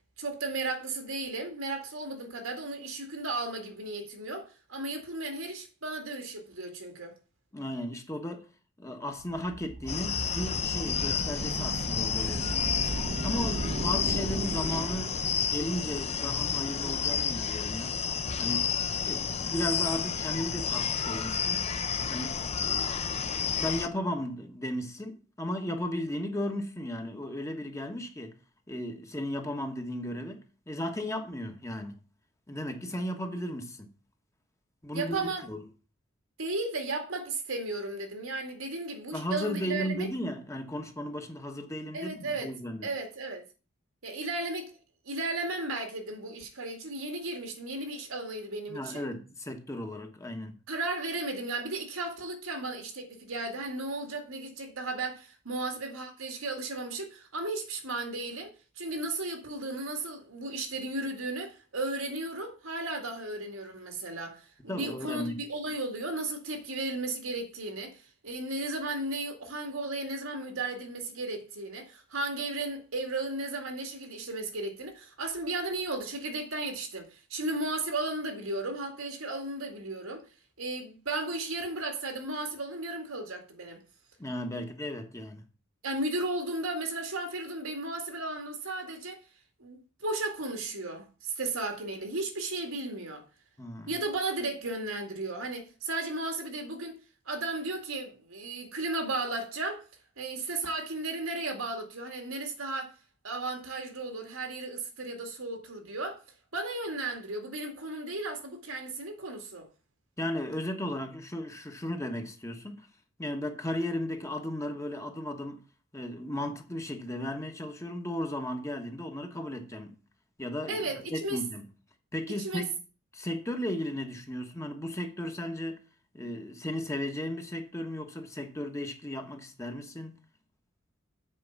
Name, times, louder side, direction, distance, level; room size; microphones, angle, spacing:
voice 1, 0.2-7.1 34.9-35.4 36.4-40.1 41.9-42.5 42.8-43.4 44.0-44.8 45.1-49.1 50.7-80.2 80.6-83.8 84.5-84.7 85.8-89.2 89.6-93.2 93.9-97.0 97.3-99.9 100.2-102.9 103.2-106.2 106.5-109.7 120.7-121.4 122.4-122.7, right 2 dB, 85° right, 2.2 m, -35 dB
voice 2, 7.5-8.5 8.8-12.5 13.2-15.1 15.5-17.9 18.4-21.7 22.1-28.4 28.7-32.0 32.5-33.9 34.8-35.6 39.1-42.9 48.7-50.6 64.7-65.4 84.2-85.4 93.6-93.9 110.2-112.9 113.2-115.6 115.9-119.9 120.4-121.7 122.1-122.6 123.1-125.8 126.1-130.2, left 1 dB, 15° left, 1.2 m, -35 dB
sound 1, 9.3-15.8, right 1 dB, 40° right, 0.9 m, -36 dB
sound 2, 9.9-23.9, left 7 dB, 30° left, 0.6 m, -31 dB
7.6 x 4.7 x 7.1 m
head